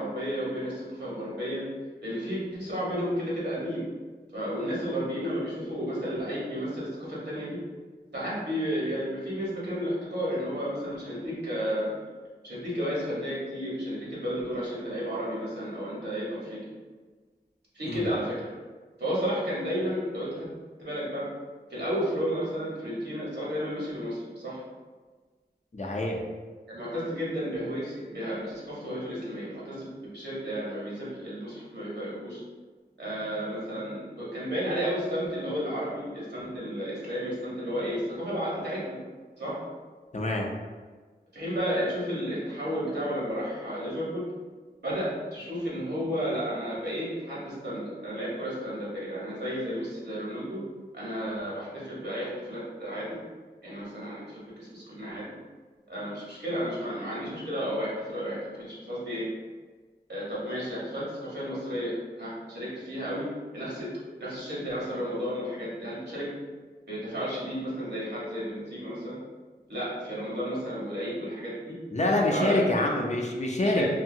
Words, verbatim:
غربيه وبين الثقافه الغربيه، لان في صراع بينهم كده كده قديم. ف- والناس الغربيين لما بيشوفوا مثلا لعيب بيمثل الثقافه التانيه دي، ساعات بي يعني بيبقى في نسبه كده من الاحتقار، ان هو مثلا مش هنديك مش هنديك جوائز فرديه كتير، مش هنديك البالون دور عشان انت لعيب عربي مثلا او انت لعيب افريقي. في كده على فكره. فهو صلاح كان دايما، لو انت خدت بالك بقى، في الاول في روما مثلا فيورنتينا، صلاح دايما ماشي بمصر صح. دي حقيقة. كان معتز جدا بهويته به- بثقافته وهويته الاسلاميه، معتز بشده يعني، ما بيسيب المصحف ما بيفارقهوش. آه مثلا كان باين عليه قوي السمت اللي هو العربي، السمت الاسلامي، السمت اللي هو ايه الثقافه الع- بتاعتنا صح. تمام. في حين بقى تشوف ال- التحول بتاعه لما راح ليفربول، بدأ تشوف ان هو لا، انا بقيت حد ستاندرد، انا لعيب كوره ستاندرد يا جدعان، انا زي زي ميسي زي رونالدو. انا بحتفل باي احتفالات عادي، يعني مثلا هنحتفل بالكريسماس كلنا عادي. آه مفيش مشكله، انا مش ما ما عنديش مشكله هو يحتفل او ما يحتفلش، بس قصدي ايه، آه طب ماشي الاحتفالات الثقافيه المصريه، ها شاركت فيها قوي بنفس بنفس الشده، يعني مثلا رمضان والحاجات دي، هل بتشارك بتفاعل شديد مثلا زي حد زي بنزيما مثلا؟ لا، في رمضان مثلا والعيد والحاجات دي لا لا، بيشارك يا عم، بيش بيشارك. بيشارك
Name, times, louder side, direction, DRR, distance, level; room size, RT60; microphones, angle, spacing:
voice 1, 0.0-1.6 2.0-3.8 4.3-7.6 8.1-11.9 12.4-16.6 17.7-18.5 19.0-20.5 20.8-21.3 21.7-24.6 26.7-29.9 30.1-32.4 33.0-39.0 39.4-39.6 41.3-44.2 44.8-50.6 50.9-53.2 53.6-55.2 55.9-59.3 60.1-61.9 62.2-63.3 63.5-63.9 64.2-66.3 66.9-69.2 69.7-71.7 72.3-73.1 73.6-73.9, equal, 75° right, -7 dB, 1.3 m, -32 dB
voice 2, 25.7-26.2 40.1-40.5 71.9-73.9, left 1 dB, 40° left, 0 dB, 0.5 m, -26 dB
2.8 x 2.7 x 2.7 m, 1.4 s
wide cardioid pair, 45°, 18 cm